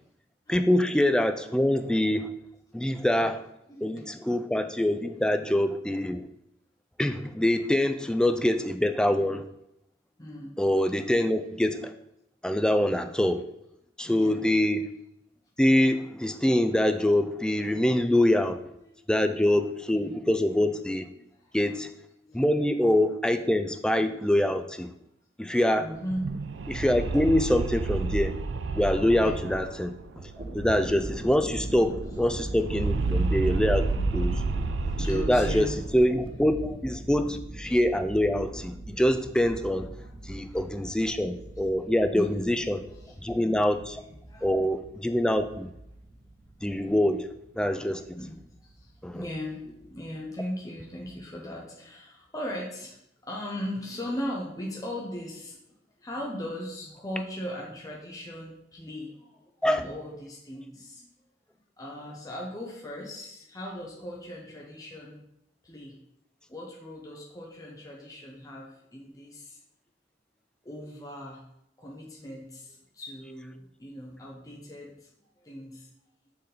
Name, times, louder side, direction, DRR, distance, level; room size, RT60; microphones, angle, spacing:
voice 1, 0.5-2.3 2.7-3.4 3.8-6.3 7.0-9.4 10.6-11.9 12.4-13.4 14.0-14.9 15.6-18.6 19.1-21.1 21.5-21.9 22.3-24.9 25.4-25.9 26.7-28.4 28.7-34.4 35.1-39.9 40.2-42.8 43.2-44.0 44.4-45.7 46.6-47.3 47.6-48.0 49.0-49.2 59.6-59.9, left 1 dB, 5° left, 8 dB, 0.3 m, -25 dB
voice 2, 3.7-4.1 10.2-10.5 14.1-14.4 18.8-19.0 21.2-21.5 22.2-22.4 25.8-26.4 29.1-29.4 31.7-31.9 32.5-32.7 34.5-35.7 37.7-37.8 40.0-40.7 41.5-41.6 41.9-42.5 42.9-43.5 44.0-44.6 48.2-55.6 56.0-61.2 61.8-65.2 65.6-66.0 66.5-69.6 70.6-71.4 71.8-75.1 75.4-75.9, left 1 dB, 20° left, -2 dB, 0.8 m, -39 dB
sound 1, 26.0-31.3 31.5-31.6 31.9-36.3, right 3 dB, 80° right, 0.4 m, -30 dB
sound 2, 30.2-49.9, right 1 dB, 55° right, 1.3 m, -41 dB
6.6 x 3.7 x 3.9 m, 0.79 s
head